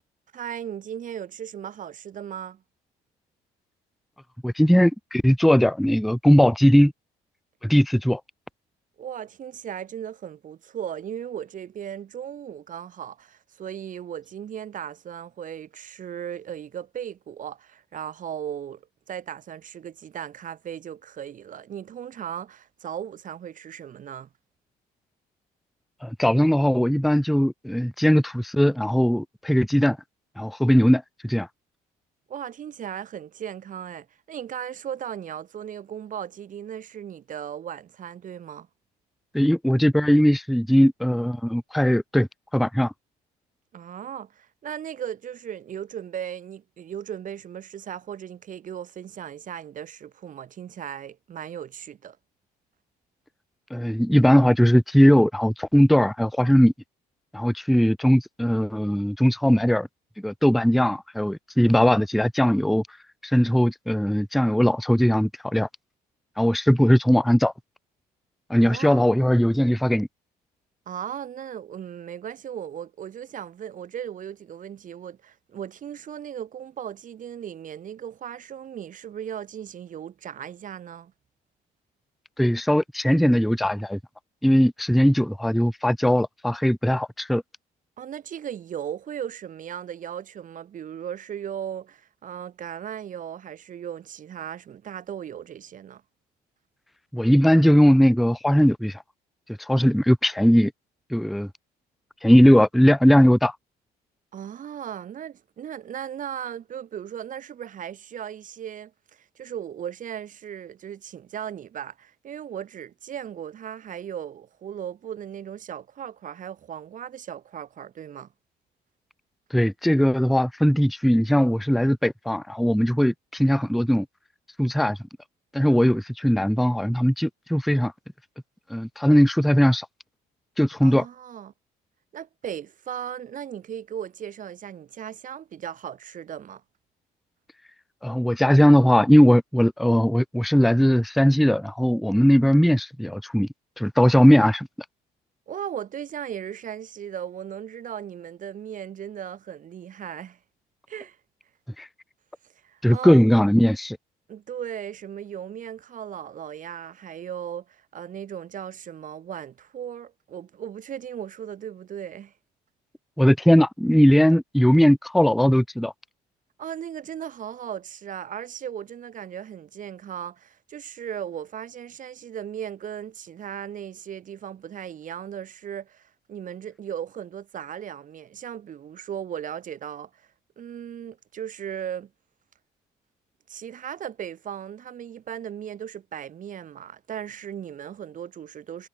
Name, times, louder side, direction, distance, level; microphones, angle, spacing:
voice 1, 0.3-2.6 9.0-18.8 19.1-24.3 32.3-38.7 43.7-52.2 68.6-69.1 70.9-81.1 88.0-96.0 104.3-108.9 109.4-118.3 130.8-131.5 132.1-136.6 145.5-150.4 150.9-151.2 152.6-153.3 154.3-162.3 166.6-180.1 180.6-182.1 183.5-188.9, right 9 dB, 50° right, 3.7 m, -37 dB
voice 2, 4.4-6.9 7.6-8.2 26.0-30.0 30.4-31.5 39.3-42.9 53.7-56.7 57.3-59.9 60.2-62.8 63.2-65.7 66.4-67.5 68.5-70.1 82.4-84.0 84.4-87.4 97.1-99.0 99.6-100.7 101.1-101.5 102.2-103.5 119.5-124.1 124.6-125.0 125.5-127.9 128.7-129.9 130.6-131.0 138.0-143.5 143.8-144.7 151.8-151.9 152.8-154.0 163.2-165.9, equal, ahead, 0.4 m, -19 dB
cardioid pair, 110°, 17 cm